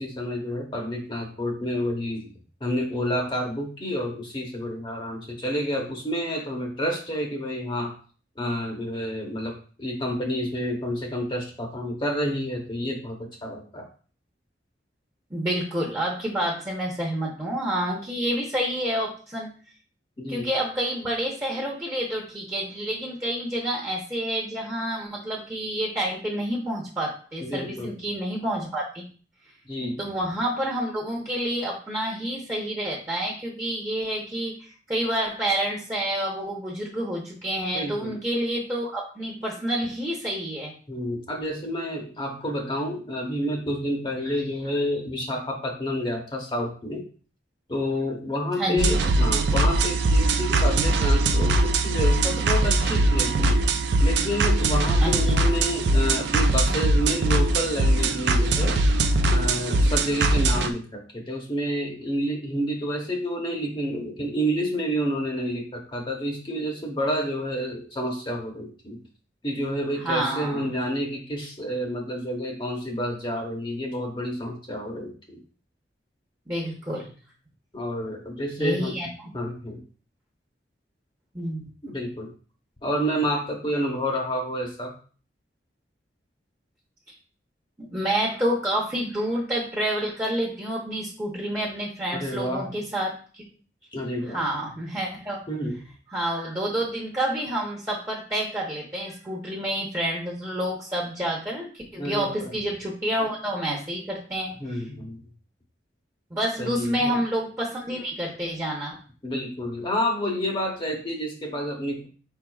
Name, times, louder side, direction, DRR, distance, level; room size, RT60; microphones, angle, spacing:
voice 1, 0.0-2.3 2.6-7.9 8.4-13.8 20.2-20.5 27.4-27.9 29.7-30.1 37.7-38.2 40.9-47.0 47.7-53.6 54.0-58.8 59.3-69.0 69.4-75.4 77.7-78.9 79.3-79.8 81.8-82.3 82.8-84.9 92.1-92.8 93.9-94.4 95.5-95.8 102.0-102.5 104.6-105.2 106.6-107.2 109.2-112.1, equal, 30° left, 1 dB, 0.8 m, -29 dB
voice 2, 15.3-19.5 20.3-29.1 30.0-40.7 48.6-49.0 55.0-55.1 70.0-70.7 76.5-77.1 78.6-79.3 81.3-81.6 87.9-93.5 94.3-95.4 96.1-104.8 106.3-109.0, right 1 dB, 15° right, -3 dB, 0.8 m, -28 dB
sound 1, 48.8-60.7, right 2 dB, 75° right, 0.5 m, -21 dB
4.6 x 4.5 x 2.3 m, 0.40 s
head